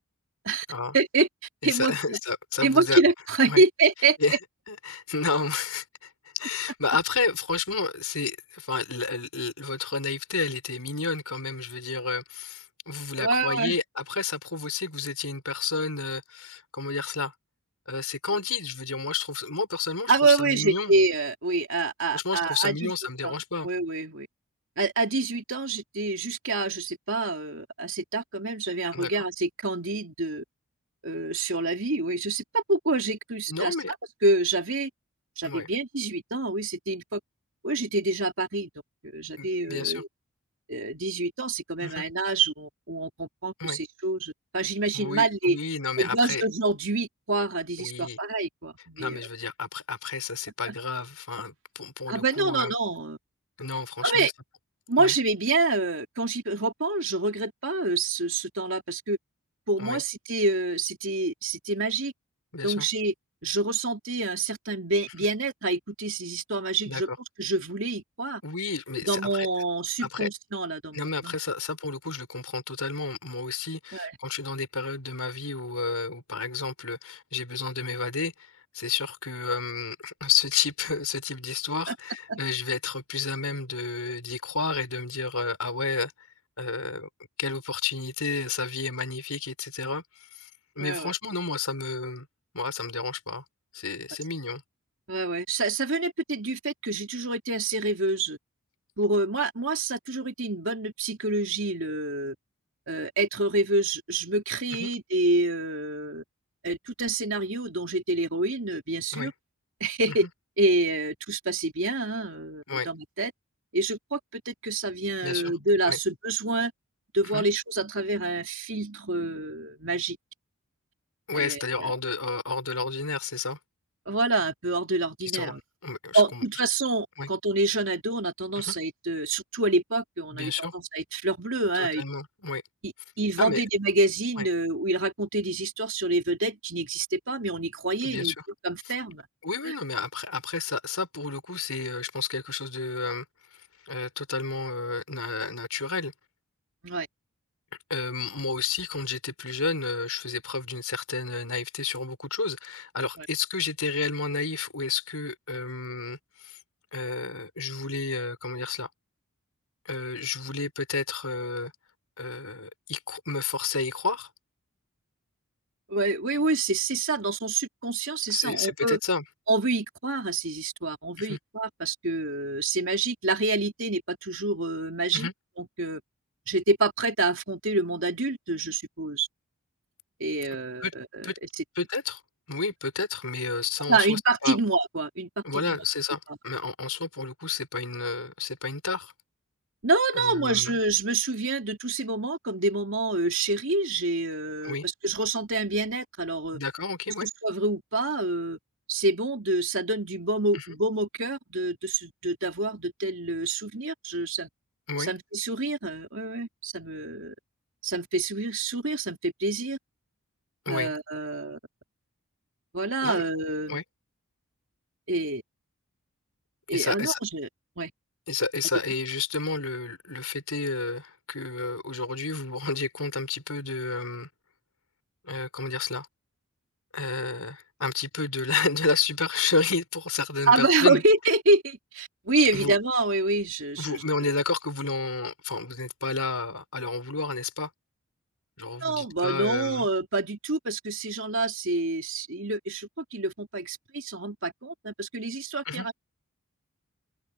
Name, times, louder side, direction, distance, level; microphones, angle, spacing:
voice 1, 0.9-1.3 1.6-2.2 2.6-4.4 13.2-13.7 20.1-22.9 23.2-23.3 23.6-24.3 24.8-30.4 31.0-33.7 34.2-34.9 35.4-37.2 37.6-38.7 39.0-40.1 40.7-45.6 46.0-49.2 50.7-50.8 52.1-53.2 54.0-54.3 54.9-59.2 59.7-62.1 62.6-63.1 63.4-67.1 67.4-68.4 69.0-71.3 73.9-74.1 81.9-82.0 82.3-82.4 90.8-91.1 95.1-98.4 99.0-102.3 102.9-106.2 106.6-109.3 109.8-110.3 110.6-113.3 113.7-116.7 117.1-120.2 121.3-121.9 124.1-125.6 126.1-132.0 132.8-132.9 133.2-138.3 138.6-139.2 139.6-139.7 146.8-147.1 153.2-153.3 165.9-169.0 169.5-175.3 175.6-176.0 176.5-179.3 180.2-181.3 183.9-185.8 189.8-196.6 197.2-198.6 198.9-204.5 205.0-207.3 207.8-209.8 210.7-211.6 212.7-213.8 215.1-215.4 216.7-217.5 217.8-217.9 230.5-234.0 238.8-245.9, right 2 dB, 60° right, 3.2 m, -27 dB
voice 2, 1.6-3.0 3.5-3.6 4.2-4.4 4.7-17.3 17.9-20.9 22.1-23.7 28.9-29.2 33.5-33.9 35.4-35.7 39.4-40.0 41.8-42.0 43.6-43.8 44.9-46.4 47.8-48.2 49.0-52.7 53.6-54.3 55.0-55.1 59.8-60.0 62.5-62.8 66.8-67.2 68.4-69.5 70.0-70.3 70.9-78.3 78.7-86.1 86.6-87.1 87.4-90.5 90.8-92.3 92.5-93.4 93.7-94.6 104.8-104.9 109.1-109.3 112.7-112.9 115.2-115.5 115.8-116.0 117.3-117.4 121.3-123.6 125.3-125.6 125.8-126.4 127.2-127.3 128.6-128.7 130.3-130.7 131.7-132.6 133.4-133.6 134.4-134.5 138.0-138.3 139.4-143.2 143.9-146.1 147.9-156.6 156.9-158.9 159.8-161.7 162.2-164.3 168.3-169.2 171.2-171.4 175.1-175.3 180.8-180.9 181.2-181.4 181.7-182.2 182.5-184.6 185.4-189.1 190.1-190.7 194.6-194.8 196.5-197.3 200.5-200.6 204.9-205.1 210.7-210.9 213.0-213.2 213.7-213.8 216.7-217.2 218.3-224.3 225.2-226.1 226.9-231.0 232.5-232.8 233.8-237.7 238.6-239.9 245.6-245.9, left 4 dB, 85° left, 6.3 m, -30 dB
head